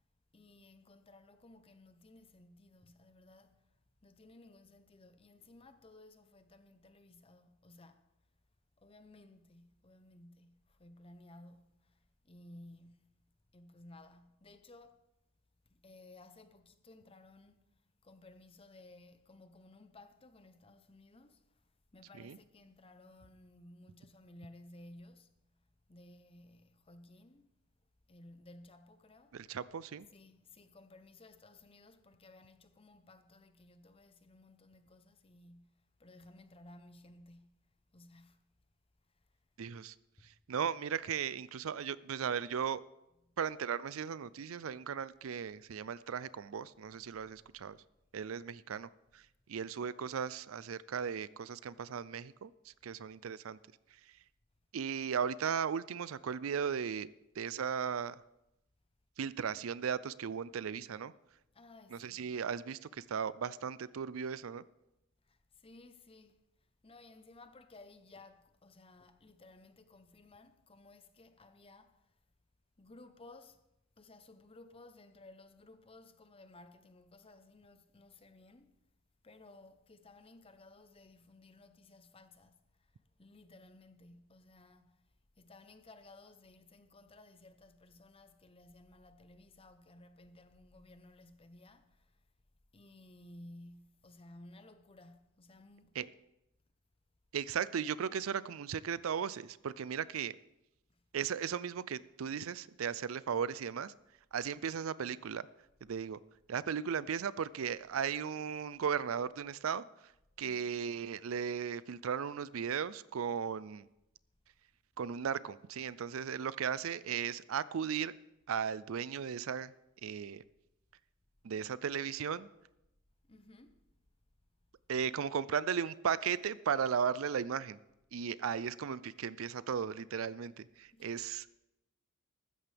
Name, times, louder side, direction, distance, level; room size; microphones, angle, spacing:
voice 1, 0.3-3.6 4.0-8.1 8.8-12.0 12.2-13.2 13.5-15.1 15.7-17.7 18.0-21.6 21.9-25.5 25.9-27.6 28.1-29.4 30.1-37.6 37.9-38.4 40.2-40.3 43.2-43.4 61.5-62.3 65.2-66.4 66.8-72.1 72.8-73.6 74.0-78.7 79.2-82.7 83.2-85.0 85.4-92.2 92.7-96.0 100.9-101.0 110.4-110.8 123.3-123.9 130.9-131.2, left 2 dB, 30° left, 0.8 m, -57 dB
voice 2, 29.3-30.1 39.6-39.9 40.2-42.8 43.4-47.8 48.1-49.2 49.5-53.6 54.7-57.1 57.4-58.2 59.2-61.1 61.9-64.6 96.0-96.1 97.3-100.3 101.1-103.9 104.3-105.5 105.8-106.2 106.5-109.8 110.4-113.9 115.0-118.1 118.5-119.7 120.0-120.4 121.4-122.5 124.9-127.8 128.1-131.5, right 7 dB, 85° right, 0.4 m, -36 dB
15.0 x 13.0 x 3.4 m
head